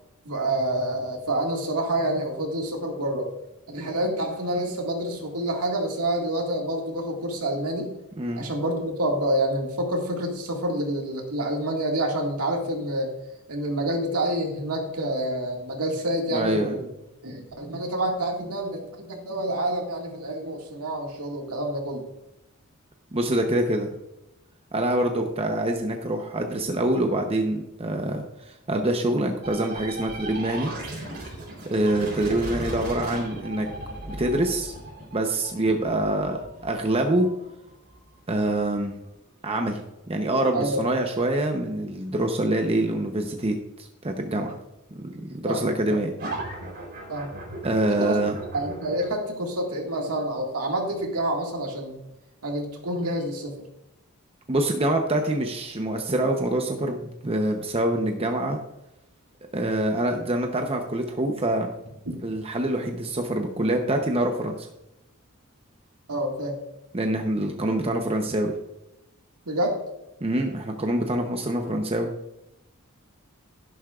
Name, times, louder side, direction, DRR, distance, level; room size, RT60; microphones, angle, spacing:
voice 1, 0.2-3.3 3.7-7.9 8.4-13.1 13.5-16.9 17.2-22.1 40.5-40.8 45.5-46.0 47.1-47.3 47.9-48.2 48.5-51.9 52.4-53.6 66.1-66.6 69.5-69.8, right 1 dB, 85° right, 1 dB, 2.0 m, -28 dB
voice 2, 16.3-16.8 23.1-23.9 24.7-30.7 31.7-33.7 34.1-34.7 35.1-37.3 38.3-39.0 39.4-39.8 40.1-44.6 44.9-46.1 47.6-48.3 54.5-58.6 59.5-61.7 62.2-64.7 66.9-68.5 70.2-72.1, right 1 dB, 25° right, 4 dB, 0.8 m, -25 dB
sound 1, 29.4-38.8 46.2-49.1, right 1 dB, 50° right, 3.6 m, -37 dB
11.5 x 11.5 x 2.4 m, 0.90 s
head